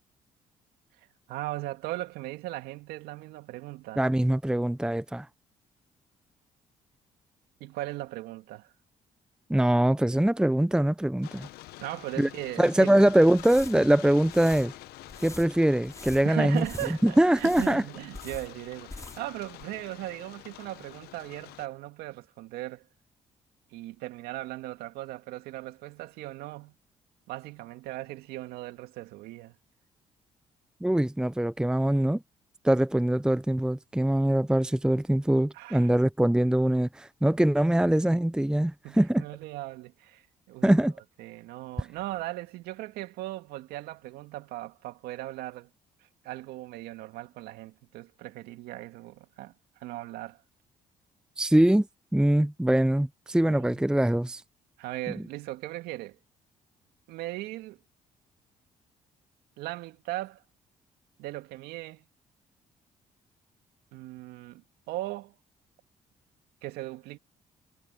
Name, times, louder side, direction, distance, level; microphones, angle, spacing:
voice 1, 1.3-4.0 7.6-8.7 11.8-13.1 16.2-22.8 23.7-26.7 27.3-29.5 35.5-35.9 37.9-38.2 38.8-40.8 41.2-45.7 46.2-49.5 49.8-50.4 53.4-53.8 54.8-56.2 57.1-57.8 59.6-60.4 61.2-62.0 63.9-65.4 66.6-67.2, right 17 dB, 80° right, 2.2 m, -38 dB
voice 2, 4.0-5.3 9.5-11.5 12.2-12.3 12.6-14.7 15.2-16.6 17.0-17.8 30.8-32.2 32.6-39.2 40.6-40.9 51.4-51.9 52.1-54.4, right 1 dB, 5° right, 0.7 m, -23 dB
sound 1, 11.2-21.7, left 17 dB, 80° left, 1.0 m, -47 dB
sound 2, 13.3-19.3 19.6-19.7, left 2 dB, 20° left, 4.6 m, -45 dB
hypercardioid pair, 55°, 16 cm